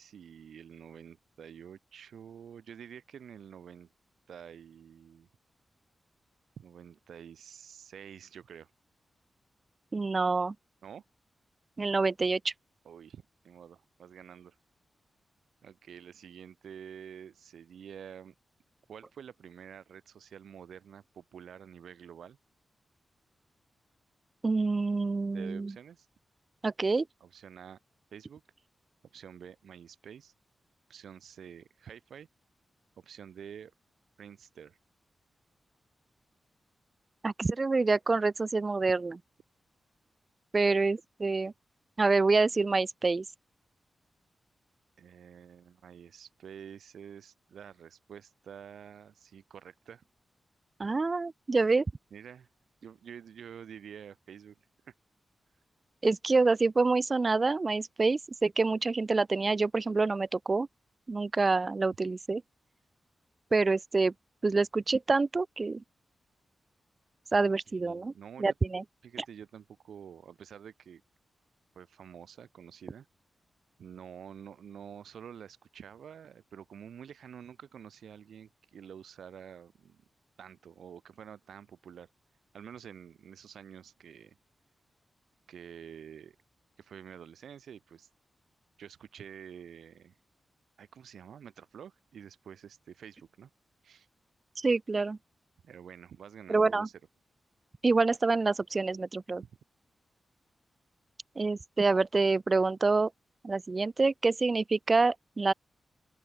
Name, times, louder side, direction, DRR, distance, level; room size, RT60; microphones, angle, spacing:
voice 1, 0.0-3.9 4.3-5.3 6.6-8.7 10.8-11.0 12.8-14.6 15.6-18.3 18.9-22.4 25.3-26.1 27.2-27.8 28.1-28.4 29.1-30.3 30.9-32.3 33.0-33.7 34.2-34.8 45.0-50.0 52.1-52.5 52.8-54.6 54.9-55.0 67.7-68.5 69.0-71.0 71.8-73.1 73.8-80.1 80.4-82.1 82.5-84.3 85.5-86.4 86.8-88.1 88.8-90.1 90.8-93.5 93.8-94.1 95.6-96.9 99.4-99.5, right 8 dB, 90° right, 2.1 m, -48 dB
voice 2, 9.9-10.5 11.8-12.5 24.4-25.7 26.6-27.1 37.2-39.2 40.5-41.5 42.0-43.2 50.8-51.9 56.0-60.7 61.1-62.4 63.5-64.1 64.4-65.8 67.3-68.1 68.4-68.8 94.6-95.2 96.5-96.9 97.8-99.4 101.4-103.1 103.4-105.5, right 3 dB, 40° right, 0.3 m, -27 dB
open air
cardioid pair, 65°, 0 cm